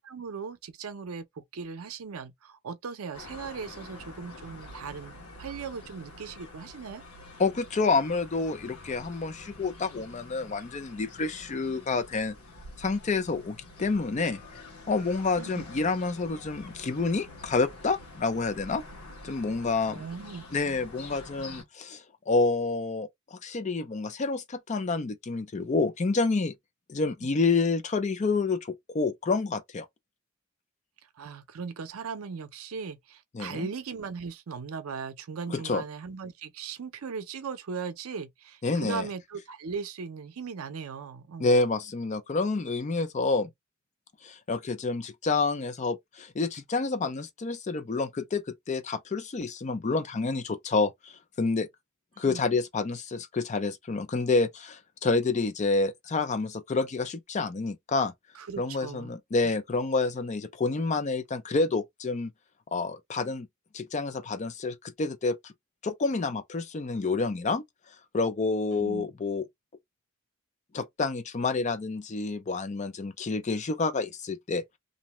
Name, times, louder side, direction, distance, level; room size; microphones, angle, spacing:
voice 1, 0.0-7.0 15.4-15.6 19.9-20.4 31.2-41.6 52.2-52.4 58.3-59.1 68.7-69.1, right 5 dB, 75° right, 0.5 m, -38 dB
sound 1, 3.1-21.6, left 2 dB, 90° left, 1.0 m, -47 dB
voice 2, 7.4-12.4 12.8-14.4 14.9-18.8 19.2-20.0 20.5-26.5 26.9-29.9 33.3-33.7 35.5-35.8 38.6-39.1 41.4-43.5 44.2-51.7 52.2-58.1 58.6-62.3 62.7-63.5 63.7-65.5 65.8-67.6 68.1-69.5 70.7-74.6, left 3 dB, 30° left, 0.4 m, -28 dB
2.6 x 2.1 x 2.9 m
head